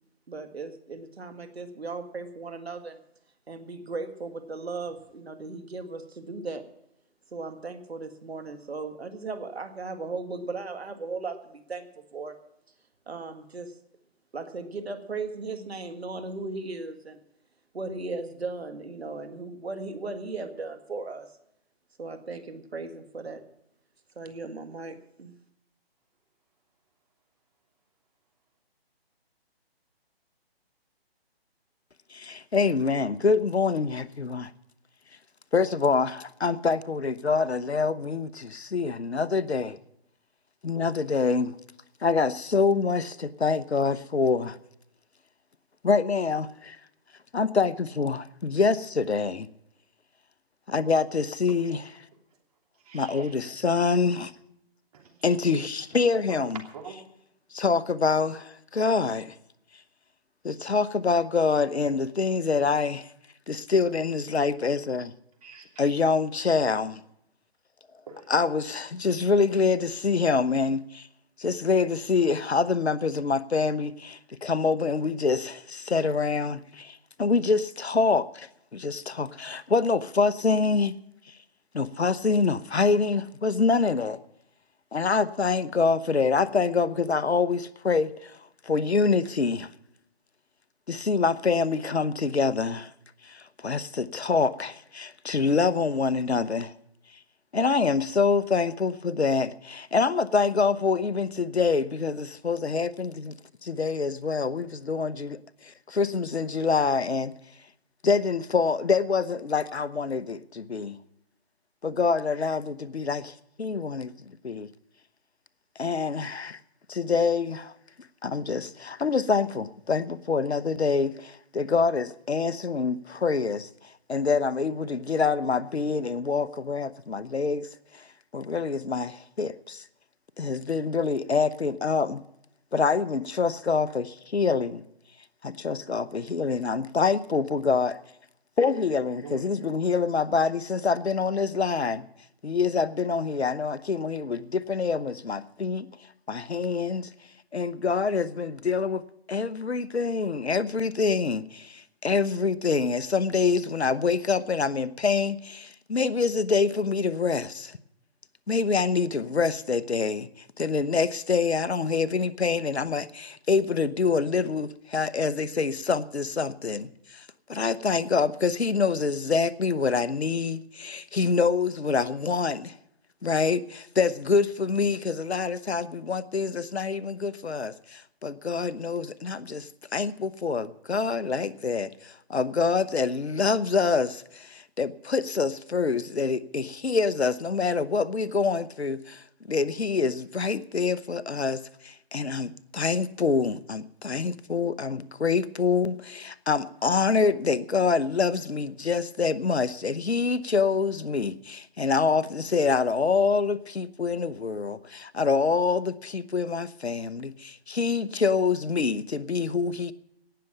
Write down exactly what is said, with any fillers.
But it's, in a time like this, we all pray for one another and, and be grateful with the love, you know, that He gives us to do that. So I'm thankful this morning. So I just have a, I can have a whole book, but I have, I have a whole lot to be thankful for. Um, just like I said, getting up praising His name, knowing who He is and what He has done, you know, and who, what He what He have done for us. So I thank Him and praise Him for that. So I yield my mic. Amen. Good morning, everyone. First of all, I'm thankful that God allowed me to see another day. Another day. I got so much to thank God for. Right now, I'm thankful for yesterday. I got to see my oldest son and to hear him talk about God. To talk about God and the things that I distilled in his life as a, a young child. I was just really glad to see him and just glad to see other members of my family to come over, and we just sat around and we just talked. We just talked. Wasn't no fussing, no fussing, no fighting. Was none of that. And I thank God for that. I thank God because I always pray for unity, to see my family come together, for us to talk, to love on one another. And I am so thankful for that. And I'm going to thank God for even today, because it's supposed to happen t- today as well. We was doing July, Christmas in July, and that didn't fall. That wasn't like I wanted it to be. But God allowed it to be like He wanted it to be. And today, I'm just, I'm just thankful. Thankful for another day that God is answering prayers, and that I'm able to get out of my bed and walk around with my legs. Well, really, it's my hips. It has been really acting up. But I even trust God for healing. I trust God for healing. I'm thankful for God for healing, because He's been healing my body since I've been on this line. The years I've been on here, I know I came on here with different ailments, my feet, my hands, and God has been dealing with everything, everything. Everything. And some days when I wake up and I'm in pain, maybe it's a day for me to rest. Maybe I need to rest that day. Then the next day I don't have any pain and I'm able to do a little, as they say, something, something. But I thank God because He knows exactly what I need. He knows what I want, right? That's good for me, because a lot of times we want things that's not even good for us. But God knows it, and I'm just thankful for a God like that, a God that loves us, that puts us first, that it, it hears us no matter what we're going through, that He is right there for us. And I'm thankful, I'm thankful, I'm grateful, I'm honored that God loves me just that much, that He chose me. And I often say, out of all the people in the world, out of all the people in my family, He chose me to be who He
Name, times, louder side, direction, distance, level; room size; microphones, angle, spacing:
voice 1, 0.3-3.0 3.5-6.6 7.3-11.9 12.1-12.4 13.1-13.7 14.3-17.2 17.7-21.3 22.0-23.4 24.2-25.3, right 3 dB, 70° right, 1.9 m, -37 dB
voice 2, 32.1-34.5 35.5-39.8 40.6-41.5 42.0-44.6 45.8-46.8 47.3-49.5 50.7-51.8 52.9-54.3 55.2-56.5 57.5-59.3 60.4-63.1 63.5-65.1 65.8-67.0 68.3-71.1 71.4-81.0 81.7-84.2 84.9-88.4 88.6-89.7 90.9-92.9 93.2-96.7 97.5-103.4 103.6-107.3 108.0-111.0 111.8-114.7 115.8-116.6 116.9-117.7 118.2-123.7 124.1-127.7 127.9-128.0 128.3-129.8 130.4-132.2 132.7-134.8 135.4-138.0 138.6-142.0 142.4-145.9 146.3-147.1 147.5-149.0 149.3-157.8 158.5-160.3 160.6-172.7 173.2-209.9, left 5 dB, 85° left, 0.9 m, -26 dB
voice 3, 52.7-53.4 54.9-55.6 56.3-57.0 65.4-65.9 68.1-68.7 139.2-139.5, right 6 dB, 35° right, 3.1 m, -45 dB
18.0 x 6.9 x 8.6 m
figure-of-eight pair, 150°, 32 cm